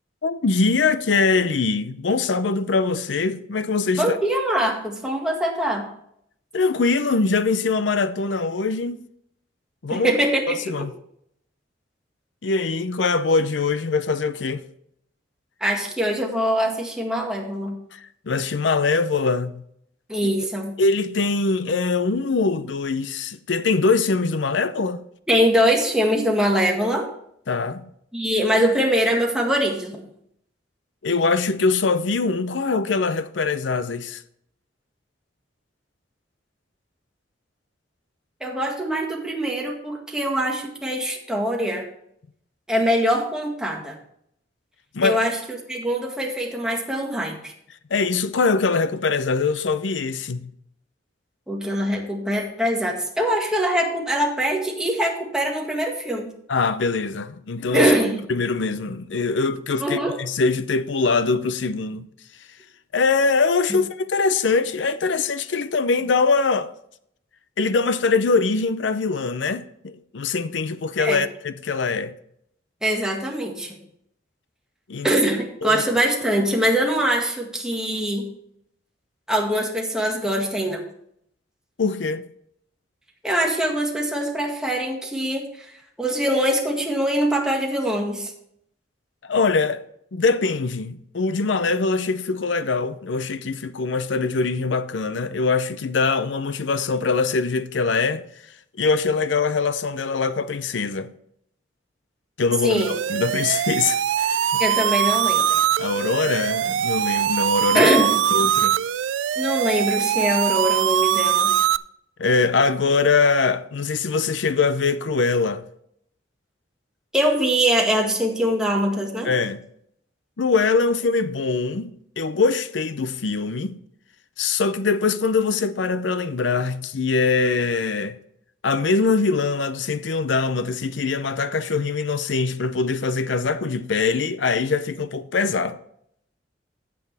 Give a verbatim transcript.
Bom dia, Kelly. Bom sábado para você. Como é que você Bom está? dia, Marcos. Como você tá? Tranquilo, já venci uma maratona hoje. Vamos para a próxima. E aí, qual é a boa de hoje? Vai fazer o quê? Acho que hoje eu vou assistir Malévola. Vai assistir Malévola. Isso. Ele tem é, um ou dois? Tem, tem dois filmes do Malévola? Tem dois filmes do Malévola, Tá. e... mas o primeiro é meu favorito. Eu acho que eu só vi um. Qual é o que ela recupera as asas? Eu gosto mais do primeiro porque eu acho que a história é melhor contada. Eu Mas acho que o segundo foi feito mais pelo hype. é isso. Qual é o que ela recupera as asas? Eu só vi esse. O que ela recupera das asas. Eu acho que ela, recu... ela perde e recupera no primeiro filme. Ah, beleza. Então eu só vi o primeiro mesmo. Eu, eu, porque eu fiquei com Uhum. receio de ter pulado pro segundo. É, eu acho um filme interessante. É interessante que ele também dá uma, ele dá uma história de origem pra vilã, né? Você entende por que ela é do É, jeito que ela é. exatamente. Então, Gosto bastante, mas eu não acho que algumas pessoas gostem, não. por quê? Eu acho que algumas pessoas preferem que os vilões continuem no papel de vilões. Olha, depende. O de Malévola eu achei que ficou legal. Eu achei que ficou uma história de origem bacana. Eu acho que dá uma motivação pra ela ser do jeito que ela é. E eu achei legal a relação dela lá com a princesa. Que eu não vou lembrar o Sim, nome da princesa. eu também não lembro. A Aurora? Não lembro. Não, a Aurora é outra. Não lembro se é Aurora o nome dela. É, agora, não sei se você chegou a ver Cruella. Eu vi, é, é a dos cento e um Dálmatas, né? É. Cruella é um filme bom. Eu gostei do filme. Só que depois, quando você para pra lembrar que é a mesma vilã lá do cento e um Dálmatas que queria matar cachorrinho inocente pra poder fazer casaco de pele, aí já fica um pouco pesado.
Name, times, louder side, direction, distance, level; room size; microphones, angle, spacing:
voice 1, 0.2-4.2 6.5-9.0 9.8-10.1 10.5-10.9 12.4-14.6 17.9-19.6 20.8-25.0 27.5-27.8 31.0-34.2 44.9-45.2 47.9-50.5 56.5-57.9 58.3-62.1 62.9-66.7 67.6-72.1 74.9-75.1 75.6-75.8 81.8-82.2 89.2-89.8 90.1-98.2 98.8-101.1 102.4-102.8 103.1-104.6 105.8-107.9 108.3-108.8 112.2-115.6 119.2-119.6 120.4-123.8 124.4-128.2 128.6-135.8, left 4 dB, 75° left, 0.6 m, -22 dB
voice 2, 4.0-5.9 9.9-10.7 15.6-17.8 20.1-20.7 25.3-27.1 28.1-30.0 38.4-41.9 42.7-44.0 45.0-47.5 51.5-56.3 57.7-58.2 59.8-60.1 63.7-63.8 71.0-71.2 72.8-73.8 75.0-78.3 79.3-80.8 83.2-88.3 102.6-102.9 104.6-105.6 107.7-108.2 109.4-111.5 117.1-119.3, equal, 5° right, 1.9 m, -23 dB
sound 1, 102.8-111.8, right 9 dB, 85° right, 0.3 m, -22 dB
16.0 x 6.2 x 3.4 m
head